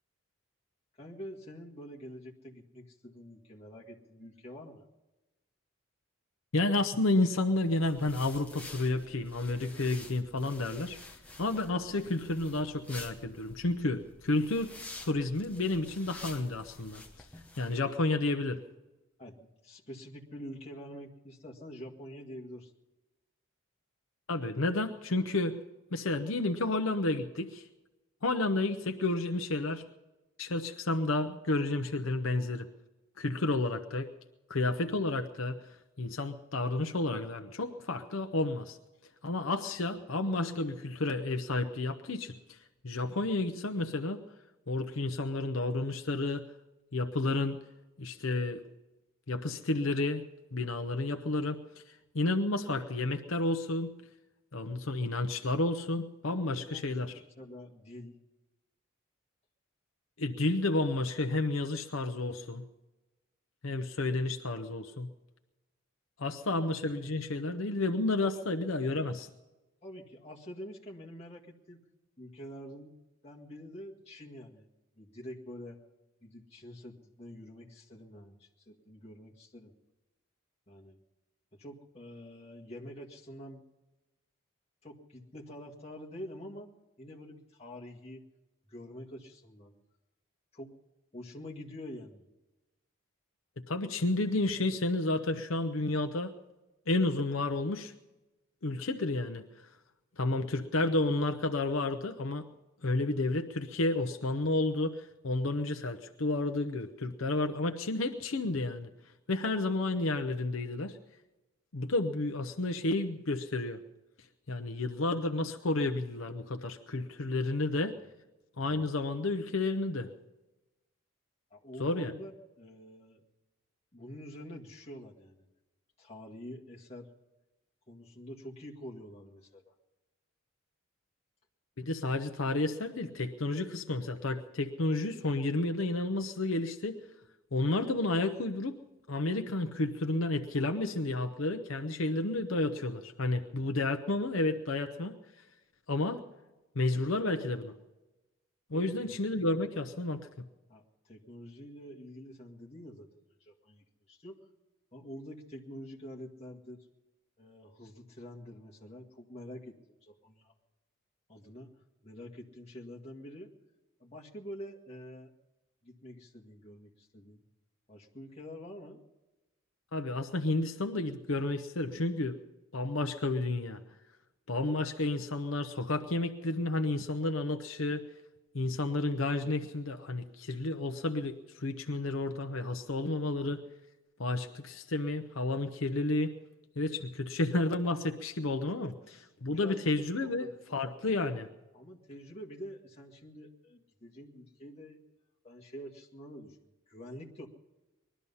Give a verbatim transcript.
Kanka senin böyle gelecekte gitmek istediğin ülke, merak ettiğin bir ülke var mı? Yani aslında insanlar genel ben Avrupa turu yapayım, Amerika'ya gideyim falan derler. Ama ben Asya kültürünü daha çok merak ediyorum. Çünkü kültür turizmi benim için daha önde aslında. Yani Japonya diyebilirim. Evet, spesifik bir ülke vermek istersen Japonya diyebilirsin. Abi neden? Çünkü mesela diyelim ki Hollanda'ya gittik. Hollanda'ya gitsek göreceğimiz şeyler dışarı çıksam da göreceğim şeylerin benzeri. Kültür olarak da, kıyafet olarak da, insan davranış olarak da yani çok farklı olmaz. Ama Asya bambaşka bir kültüre ev sahipliği yaptığı için Japonya'ya gitsem mesela oradaki insanların davranışları, yapıların işte yapı stilleri, binaların yapıları inanılmaz farklı. Yemekler olsun, ondan sonra inançlar olsun, bambaşka şeyler. Mesela dil, E, dil de bambaşka. Hem yazış tarzı olsun, hem söyleniş tarzı olsun. Asla anlaşabileceğin şeyler değil ve bunları asla bir daha göremezsin. tabii ki Asya demişken benim merak ettiğim ülkelerden biri de Çin yani. Direkt böyle gidip Çin Seddi'ne yürümek isterim yani. Çin Seddi'ni görmek isterim. Yani çok e, yemek açısından çok gitme taraftarı değilim ama yine böyle bir tarihi görmek açısından çok hoşuma gidiyor yani. E tabii Çin dediğin şey senin zaten şu an dünyada en uzun var olmuş ülkedir yani. Tamam Türkler de onlar kadar vardı ama öyle bir devlet Türkiye Osmanlı oldu. Ondan önce Selçuklu vardı, Göktürkler vardı ama Çin hep Çin'di yani. Ve her zaman aynı yerlerindeydiler. Bu da büyü- aslında şeyi gösteriyor. Yani yıllardır nasıl koruyabildiler bu kadar kültürlerini de aynı zamanda ülkelerini de. Ya o Zor yani. arada e, bunun üzerine düşüyorlar yani. Tarihi eser konusunda çok iyi koruyorlar mesela. Bir de sadece tarihi eser değil, teknoloji kısmı mesela ta- teknoloji son yirmi yılda inanılmaz hızlı gelişti. Onlar da buna ayak uydurup Amerikan kültüründen etkilenmesin diye halkları kendi şeylerini de dayatıyorlar. Hani bu dayatma mı? Evet dayatma. Ama mecburlar belki de buna. O yüzden Çin'i de Teknoloji, görmek aslında mantıklı. ha, teknolojiyle ilgili sen dedin ya zaten ben Japonya'ya gitmek istiyorum. Ama oradaki teknolojik aletlerdir, e, hızlı trendir mesela. Çok merak ettiğim Japonya adına merak ettiğim şeylerden biri. Başka böyle e, gitmek istediğin, görmek istediğin başka ülkeler var mı? Abi aslında Hindistan'ı da gidip görmek isterim. Çünkü bambaşka bir dünya. Bambaşka insanlar, sokak yemeklerini hani insanların anlatışı, insanların Ganjneksü'nde hani kirli olsa bile su içmeleri oradan ve hasta olmamaları, bağışıklık sistemi, havanın kirliliği. Evet şimdi kötü şeylerden bahsetmiş gibi oldum ama bu da bir Biraz tecrübe ve farklı yani. ama tecrübe bir de sen şimdi e, gideceğin ülkeyi de ben şey açısından da düşünüyorum. Güvenlik de önemli.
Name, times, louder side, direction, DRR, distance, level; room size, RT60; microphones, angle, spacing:
voice 1, 1.0-4.9 19.2-22.7 56.5-57.1 57.4-58.2 68.2-68.4 69.8-71.8 72.2-72.9 73.2-74.7 75.0-75.8 76.2-79.7 80.7-81.0 81.5-83.6 84.8-86.7 87.0-88.2 88.6-89.7 90.5-90.8 91.1-92.3 117.5-117.7 121.5-123.2 123.9-125.5 126.0-127.1 127.9-129.7 148.7-149.1 150.7-154.4 154.9-156.8 157.4-160.5 161.3-161.7 162.0-163.5 164.0-165.3 165.8-167.4 167.9-169.0 188.7-189.9 190.2-190.5 191.7-195.0 195.4-196.6 196.9-197.5, equal, 30° left, -3 dB, 1.9 m, -47 dB
voice 2, 6.5-17.3 17.6-18.6 24.3-25.6 25.9-27.7 28.2-29.8 30.4-32.7 33.2-34.1 34.5-38.8 39.2-42.6 42.8-44.2 44.7-46.5 46.9-47.6 48.0-48.6 49.3-50.2 50.5-51.6 51.9-53.9 54.5-57.1 60.2-62.6 63.6-65.1 66.2-69.3 93.7-96.3 96.9-97.9 98.6-99.7 100.2-102.5 102.8-108.9 109.3-111.0 111.7-113.8 114.5-117.9 118.6-120.1 121.8-122.1 131.8-137.0 137.5-138.8 139.1-145.2 145.9-146.2 146.7-147.7 148.7-150.3 169.9-172.4 172.7-173.8 174.5-178.0 178.5-183.6 184.2-186.3 186.8-188.9 189.4-191.5, left 2 dB, 75° left, 6 dB, 0.8 m, -31 dB
sound 1, 7.6-17.8, left 2 dB, 5° left, 1.1 m, -49 dB
20.5 x 12.5 x 5.6 m, 1.0 s
head